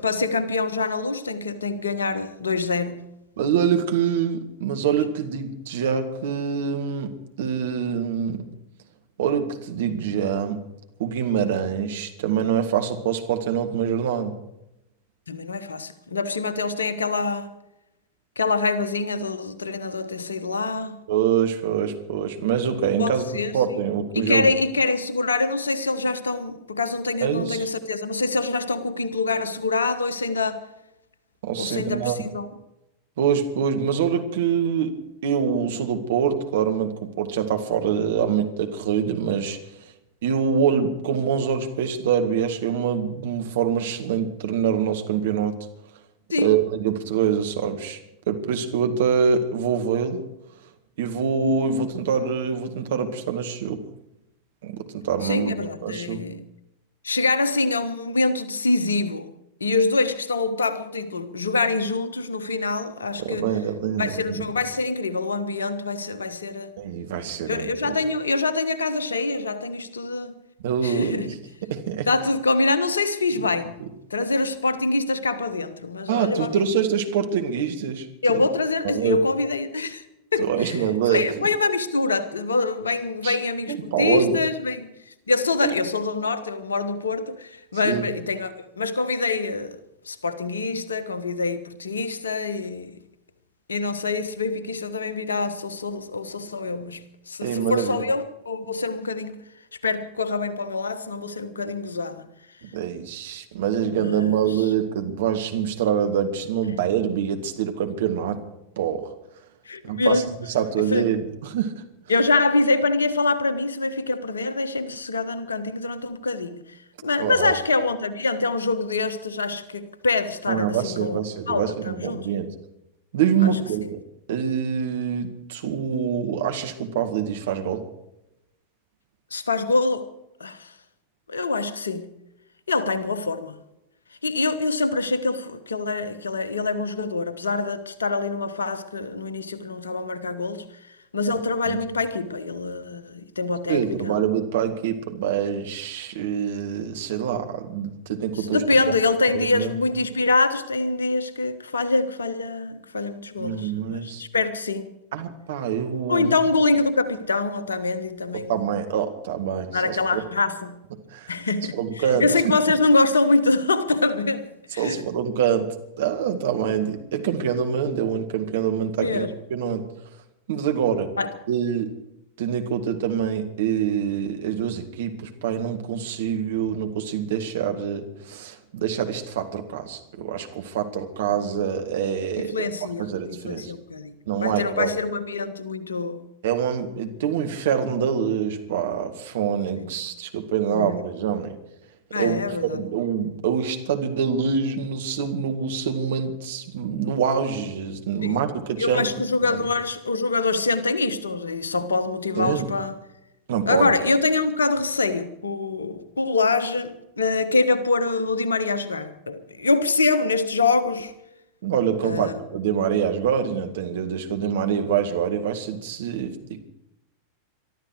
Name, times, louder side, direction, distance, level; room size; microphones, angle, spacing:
voice 1, 0.0-3.0 15.3-17.5 18.4-21.0 23.0-23.5 24.1-30.6 31.6-32.5 46.3-46.5 55.2-56.4 57.0-59.3 59.6-63.5 64.0-66.7 67.5-70.3 70.8-71.3 72.1-73.8 74.1-76.6 78.2-80.0 80.3-80.8 81.1-84.9 85.3-89.8 90.1-93.0 93.7-97.0 97.3-99.4 99.8-102.3 103.8-104.3 106.7-106.8 109.7-110.2 110.8-111.1 112.1-116.6 117.0-121.2 121.5-122.3 123.4-123.5 129.3-130.0 130.4-130.7 131.3-132.1 132.7-133.6 134.2-140.6 141.1-144.1 148.3-154.9 156.1-158.6 159.7-160.8 161.3-164.5 164.7-165.0 169.0-169.3 171.2-171.3 182.4-186.2 189.8-189.9 190.7-191.0 192.1-192.8 198.2-198.4 198.8-202.9 203.7-211.1 212.0-212.3, left 3 dB, 75° left, 1.3 m, -25 dB
voice 2, 3.4-8.5 9.2-10.6 11.0-14.3 21.1-24.5 27.2-27.6 31.4-32.3 33.2-39.6 40.2-45.6 46.4-48.0 48.3-50.3 51.0-53.8 54.6-55.5 55.8-56.3 63.2-64.4 66.8-68.0 70.6-72.1 73.4-73.5 76.1-78.4 78.8-79.2 80.4-81.5 83.2-83.4 83.7-84.4 85.6-85.7 87.8-88.0 97.4-98.0 102.6-108.4 108.8-109.1 109.8-110.2 110.5-111.8 117.2-117.5 120.5-122.5 123.1-124.0 124.3-127.8 141.7-141.8 143.7-148.6 149.3-149.7 153.4-154.2 155.1-156.3 158.3-160.2 161.1-161.3 161.7-162.5 164.8-169.3 169.5-169.9 170.5-171.1 171.5-172.0 172.4-182.7 183.0-183.7 184.3-184.9 186.4-191.6 192.2-199.1 199.5-199.7 202.4-202.7 203.5-203.9 211.6-216.6, right 8 dB, 60° right, 2.0 m, -25 dB
23.5 x 13.0 x 4.8 m
figure-of-eight pair, 90°, 0 cm